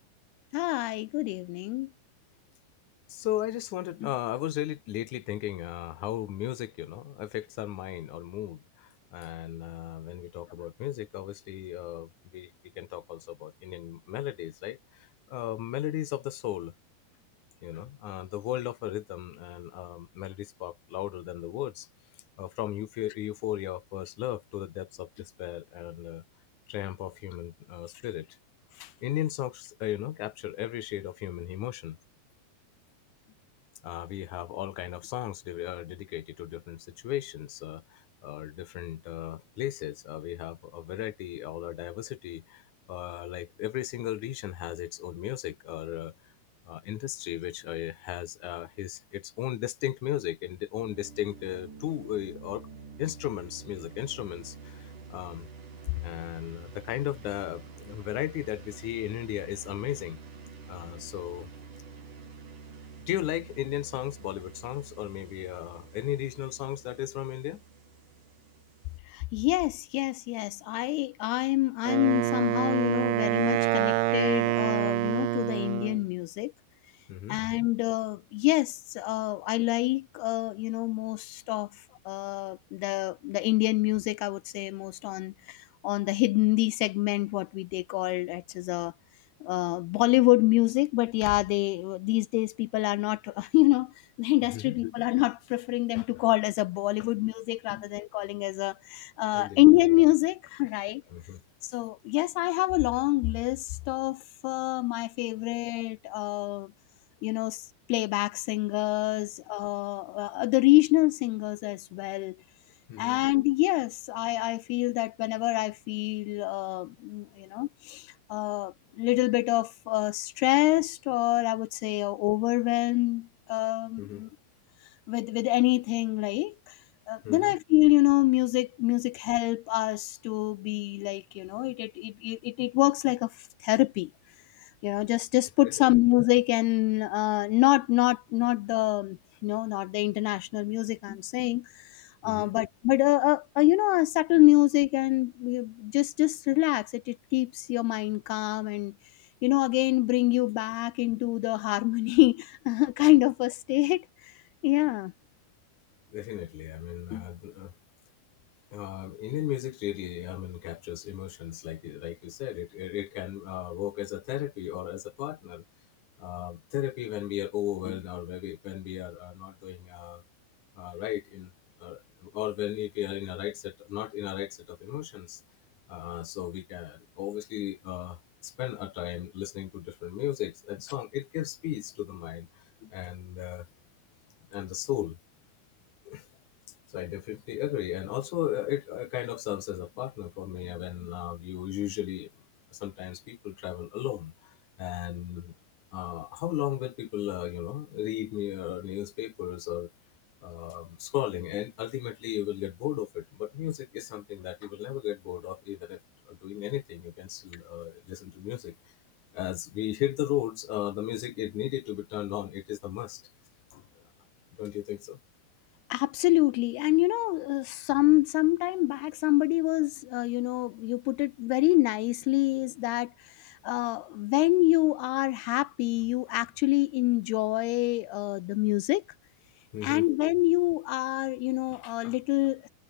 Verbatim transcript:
Hi, good evening. So I just wanted, uh, I was really lately thinking uh, how music, you know, affects our mind or mood. And uh, when we talk about music, obviously, uh, we, we can talk also about Indian melodies, right? Uh, melodies of the soul, you know, uh, the world of a rhythm and um, melody spark louder than the words. Uh, from euph- euphoria of first love to the depths of despair and uh, triumph of human uh, spirit. Indian songs, uh, you know, capture every shade of human emotion. Uh, we have all kind of songs de- uh, dedicated to different situations, uh, uh, different uh, places. Uh, we have a variety, all a diversity. Uh, like every single region has its own music or uh, uh, industry, which uh, has uh, his its own distinct music and the own distinct uh, two uh, or instruments, music instruments. Um, and the kind of the variety that we see in India is amazing. Uh, so do you like Indian songs, Bollywood songs, or maybe uh, any regional songs that is from India? Yes, yes, yes. I, I'm, I'm somehow, you know, very much connected, uh, you know, to the Indian music. Mm-hmm. And uh, yes, uh, I like, uh, you know, most of uh, the the Indian music. I would say most on on the Hindi segment, what we they called it is a uh, Bollywood music. But yeah, they these days people are not, you know, the industry people are not preferring them to call as a Bollywood music rather than calling as a uh, Indian music. Indian music, right? Mm-hmm. So yes, I have a long list of uh, my favorite, uh, you know, s- playback singers, uh, uh, the regional singers as well. Mm-hmm. And yes, I I feel that whenever I feel, uh, mm, you know, a little bit of uh, stressed or I would say uh, overwhelmed. Mm-hmm. Um, with with anything like uh, then I Mm-hmm. feel you know music music help us to be like you know it it, it, it, it works like a f- therapy. You know, just just put Okay. some music and uh, not not not the you know not the international music I'm saying, uh, Mm-hmm. but but uh, uh, uh, you know a subtle music and you just just relax it it keeps your mind calm and you know again bring you back into the harmony kind of a state. Yeah. Definitely. I mean, uh, th- uh, Indian music really, I mean, captures emotions. Like you- like you said, it it, it can uh, work as a therapy or as a partner. Uh, therapy when we are overwhelmed or maybe when we are uh, not doing uh, uh, right in, uh, or when we are in a right set, not in a right set of emotions. Uh, so we can obviously uh, spend our time listening to different musics and song. It gives peace to the mind and uh, and the soul. So I definitely agree, and also uh, it uh, kind of serves as a partner for me uh, when uh, you usually sometimes people travel alone, and uh, how long will people uh, you know read me uh, newspapers or um scrolling, and ultimately you will get bored of it. But music is something that you will never get bored of, even if doing anything. You can still uh, listen to music. As we hit the roads, uh, the music it needed to be turned on. It is the must. Don't you think so? Absolutely. And you know, uh, some some time back, somebody was, uh, you know, you put it very nicely is that uh, when you are happy, you actually enjoy uh, the music, Mm-hmm. and when you are, you know, a little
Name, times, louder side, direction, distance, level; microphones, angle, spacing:
voice 1, 0.5-1.9 28.8-28.9 69.1-76.5 77.3-81.7 82.1-88.9 89.4-93.9 94.2-101.0 101.6-106.7 107.2-112.4 113.0-124.3 125.1-126.8 127.1-133.3 133.6-134.1 134.8-139.2 139.4-148.9 149.4-154.3 154.6-155.1 215.9-223.1 223.4-229.0 229.8-232.7, left 21 dB, 85° left, 2.5 m, -26 dB
voice 2, 3.1-12.5 12.8-14.8 15.3-16.7 17.6-21.9 22.4-26.2 26.7-28.3 29.0-32.0 33.8-46.1 46.7-52.7 53.0-55.5 56.0-60.2 60.7-61.5 63.1-67.6 77.1-77.4 94.5-95.0 97.0-97.1 97.7-97.9 99.3-99.8 101.1-101.4 109.2-109.3 112.9-113.2 124.0-124.3 127.2-127.6 135.6-136.0 141.1-141.2 142.2-142.5 156.1-157.7 158.7-165.6 166.2-170.2 170.8-171.5 171.8-175.4 175.9-178.2 178.4-182.5 182.8-183.7 184.5-185.2 186.1-186.3 186.9-192.3 192.7-195.5 195.9-199.9 200.4-206.0 206.3-208.8 209.3-213.2 214.6-215.2 229.7-230.1, left 14 dB, 60° left, 2.3 m, -35 dB
sound 1, 50.7-69.0, right 5 dB, 55° right, 6.4 m, -48 dB
Wind instrument woodwind instrument, 71.9-76.0, right 18 dB, 85° right, 1.8 m, -27 dB
omnidirectional pair, 4.6 m